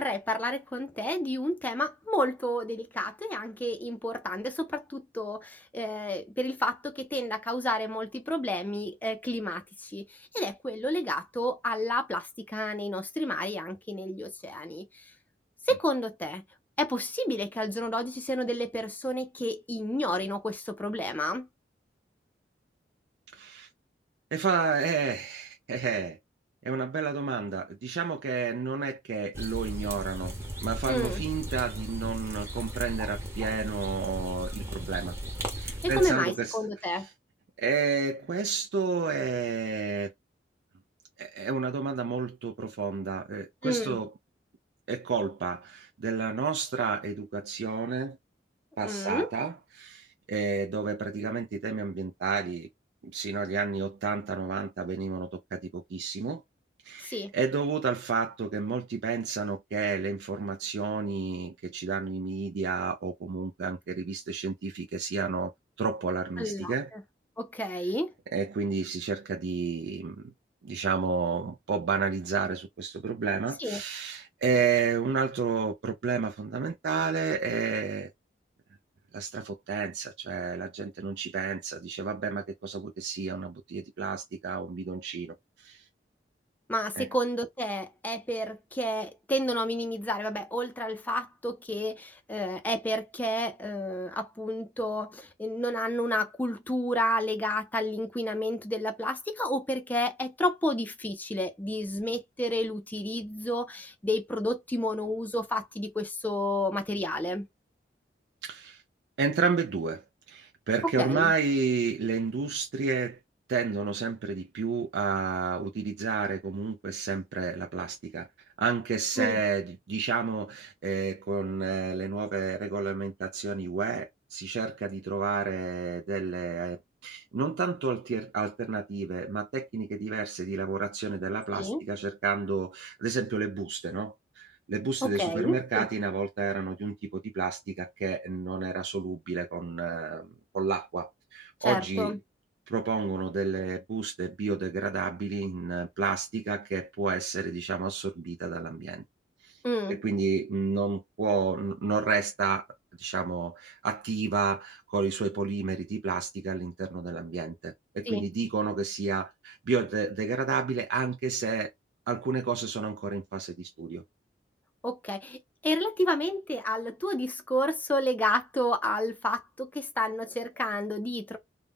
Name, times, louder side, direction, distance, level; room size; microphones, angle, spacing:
voice 1, 0.0-15.0 15.7-16.4 16.8-21.5 30.9-31.2 35.8-37.1 43.6-44.0 48.8-49.3 57.0-57.3 66.4-67.0 67.4-68.1 73.6-73.8 86.7-107.5 111.0-111.3 119.2-119.4 131.6-131.8 135.0-135.9 141.6-142.2 149.6-150.0 158.1-158.2 164.8-171.4, left 1 dB, 10° left, 0.4 m, -31 dB
voice 2, 23.3-23.7 24.3-26.2 26.6-30.3 30.6-35.1 35.5-37.1 37.6-40.1 41.2-44.1 44.9-48.2 48.8-52.7 53.0-56.4 56.8-65.5 65.8-66.9 68.3-70.2 70.6-78.1 79.1-85.8 87.0-87.1 108.4-108.8 109.2-113.2 113.5-118.3 118.6-142.2 142.7-149.0 149.4-149.6 149.9-152.7 153.0-161.7 162.1-164.0, right 5 dB, 70° right, 0.4 m, -31 dB
sound 1, 29.3-36.1, equal, 15° right, 0.8 m, -36 dB
2.4 x 2.1 x 3.3 m
head